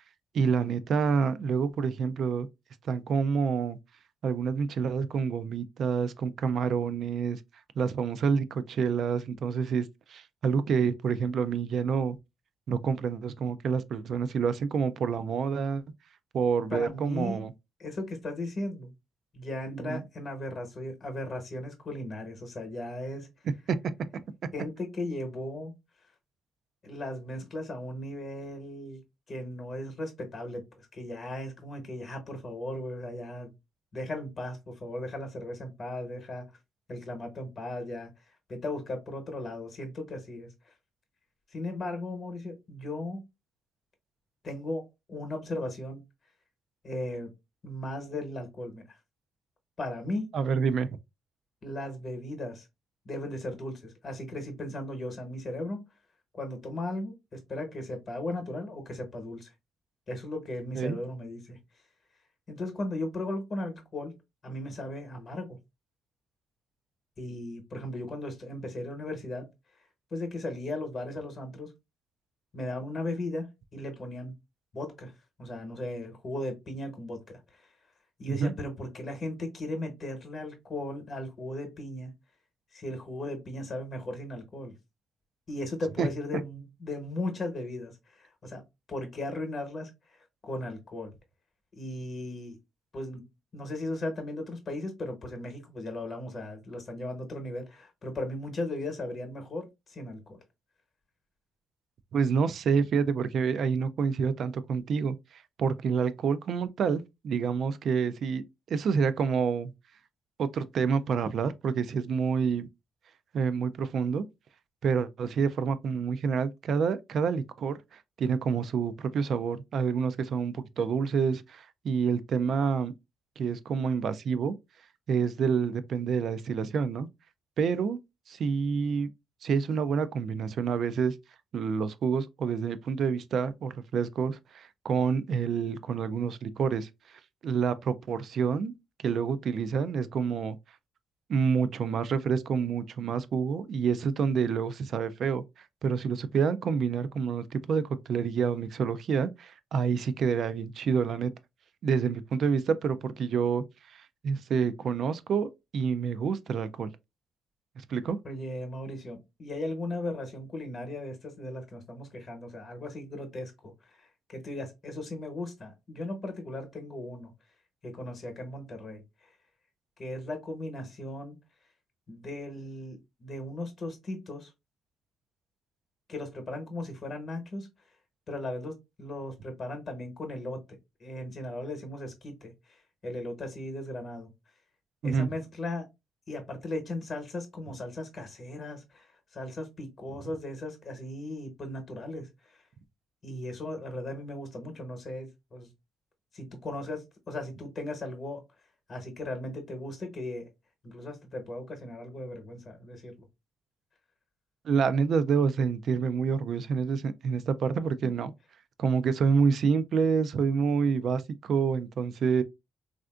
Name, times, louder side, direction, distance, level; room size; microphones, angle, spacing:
voice 1, 0.3-2.5 2.8-3.8 4.2-7.4 7.8-12.2 12.7-15.8 16.3-17.5 19.7-20.0 23.7-23.8 50.3-50.9 60.8-61.0 78.3-78.5 86.0-86.1 102.1-108.4 108.7-109.7 110.4-112.7 113.3-114.3 114.8-122.9 123.4-124.6 125.1-127.1 127.6-128.0 128.3-129.1 129.4-131.1 131.5-138.7 139.0-140.6 141.3-145.4 145.8-151.3 151.8-156.9 157.9-158.2 185.0-185.3 204.6-208.3 208.8-212.4, right 6 dB, 60° right, 0.3 m, -28 dB
voice 2, 16.7-17.4 17.8-18.9 19.3-23.3 24.5-25.7 26.8-33.5 33.9-36.5 36.9-38.1 38.5-40.5 41.5-43.2 44.4-46.0 46.8-47.3 47.6-49.0 49.8-50.3 51.6-52.7 53.0-55.8 56.3-59.5 60.1-61.6 62.5-64.1 64.4-65.6 67.2-69.5 69.8-71.7 72.5-73.5 73.7-74.3 74.7-75.1 75.4-77.7 78.2-82.1 82.7-84.7 85.5-88.6 88.9-91.1 91.8-92.6 92.9-100.4 158.2-167.3 167.8-169.3 170.0-171.4 172.1-174.5 176.1-177.7 178.3-180.6 181.0-184.3 185.0-185.8 186.3-192.6 193.2-195.7 196.3-198.4 198.9-200.5 200.8-203.2 208.0-208.1, left 1 dB, 40° left, 0.9 m, -37 dB
3.3 x 2.5 x 2.2 m
cardioid pair, 90°, 0 cm